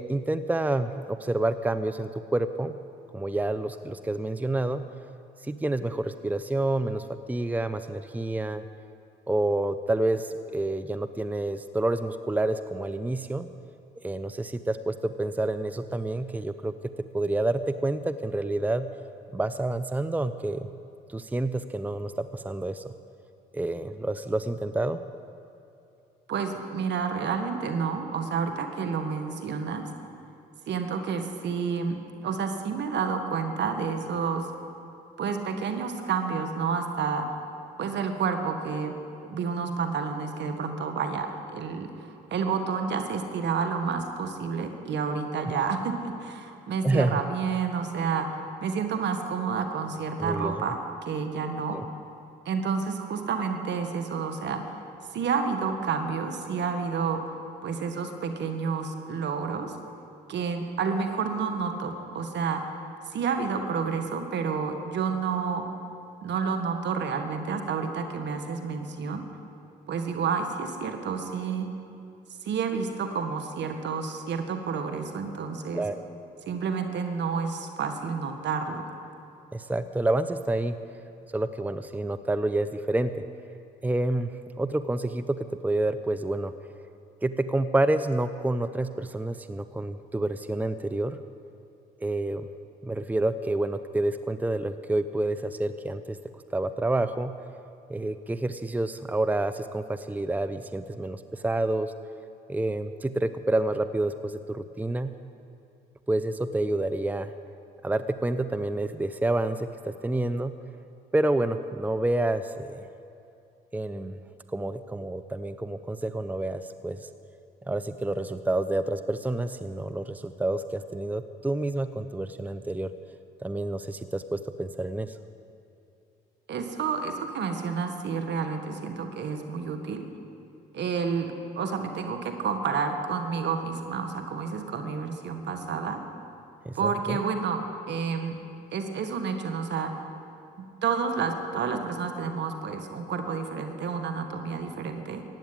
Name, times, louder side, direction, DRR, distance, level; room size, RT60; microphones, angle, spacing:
voice 1, 0.0-2.7 3.1-4.8 5.4-8.6 9.3-13.5 14.0-16.7 17.1-18.9 19.3-20.7 21.1-22.9 23.5-25.0 46.8-47.1 50.2-50.7 51.7-51.8 75.7-76.1 79.5-80.8 81.3-83.2 83.8-86.5 87.2-91.2 92.0-92.5 92.8-96.2 96.5-97.3 97.9-101.9 102.5-105.1 106.1-107.3 107.8-110.5 111.1-112.9 113.7-114.2 114.5-117.1 117.7-122.9 123.4-125.2 136.6-137.2, right 2 dB, 10° right, 11 dB, 0.7 m, -28 dB
voice 2, 26.3-29.9 30.7-34.5 35.2-37.3 37.8-39.0 39.2-51.8 52.5-54.8 55.1-59.7 60.3-62.8 63.1-65.7 66.2-69.2 69.9-71.7 72.4-75.9 76.5-78.9 126.5-130.0 130.7-136.0 136.8-137.6 137.9-138.4 138.7-140.0 140.6-145.2, right 5 dB, 65° right, 6 dB, 1.7 m, -30 dB
15.0 x 9.2 x 9.1 m, 2.6 s
supercardioid pair, 60°, 19 cm